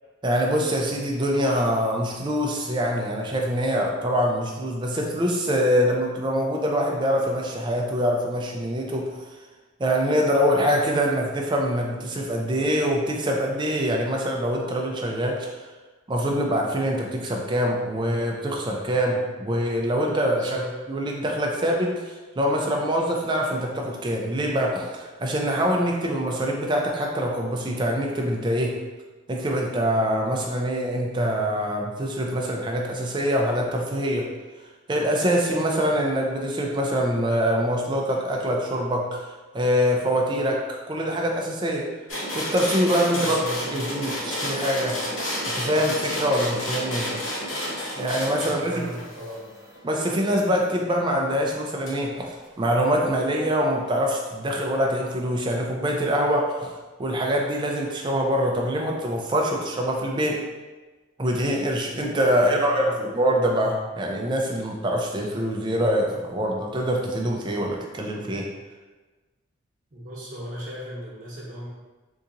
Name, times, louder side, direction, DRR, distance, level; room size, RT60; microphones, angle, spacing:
voice 1, 0.2-9.2 9.8-15.5 16.1-20.6 20.9-21.9 22.4-28.8 29.3-34.3 34.9-39.2 39.5-40.6 40.9-41.9 42.3-43.4 43.7-45.0 45.5-47.1 47.9-48.8 49.8-52.3 52.6-56.7 57.0-60.4 61.2-68.5, equal, 20° right, 0 dB, 0.4 m, -24 dB
voice 2, 20.3-20.7 43.1-43.9 48.4-49.5 62.3-63.2 69.9-71.7, equal, 50° right, -11 dB, 1.0 m, -37 dB
sound 1, 42.1-50.7 51.9-52.0, left 1 dB, 65° left, 1.0 m, -31 dB
3.7 x 2.8 x 2.6 m, 1.2 s
head